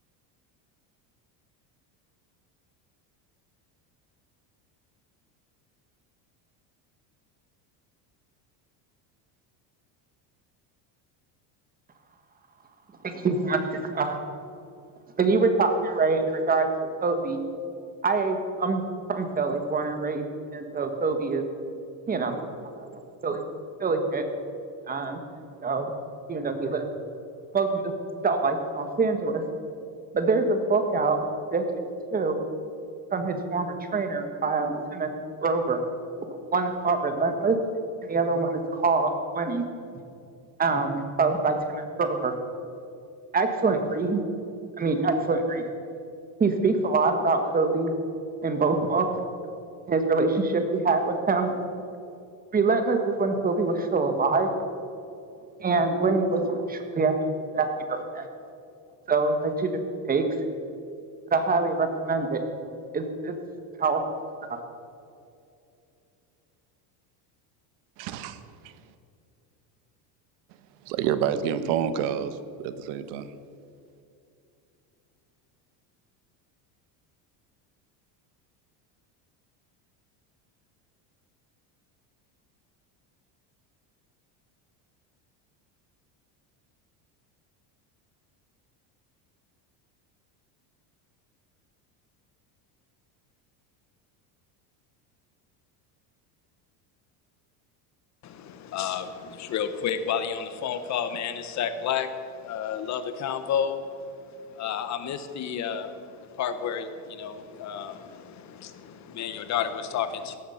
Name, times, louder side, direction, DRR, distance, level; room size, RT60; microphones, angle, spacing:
voice 1, 13.0-14.2 15.2-16.7 17.0-17.4 18.0-18.8 19.1-20.3 20.5-21.4 22.1-22.4 22.8-22.9 23.2-23.4 23.8-24.2 24.9-25.2 25.6-25.9 26.3-26.8 27.5-27.9 28.2-29.4 30.1-31.2 31.5-31.6 32.1-32.4 33.1-35.1 35.4-35.8 36.5-37.6 38.0-39.6 40.6-42.3 43.3-44.2 44.8-45.6 46.4-47.9 48.4-49.1 49.9-51.5 52.5-54.5 55.6-57.1 57.5-58.3 59.1-59.7 60.1-60.3 61.3-62.4 62.9-63.3 63.8-64.0 64.5-64.6, right 4 dB, 20° right, 6 dB, 1.5 m, -25 dB
voice 2, 68.0-68.7 70.8-73.3, right 9 dB, 90° right, 12 dB, 1.3 m, -29 dB
voice 3, 98.2-102.1 102.4-103.8 104.5-110.4, left 8 dB, 35° left, 10 dB, 1.1 m, -31 dB
17.5 x 14.0 x 5.7 m, 2.6 s
cardioid pair, 155°, 45 cm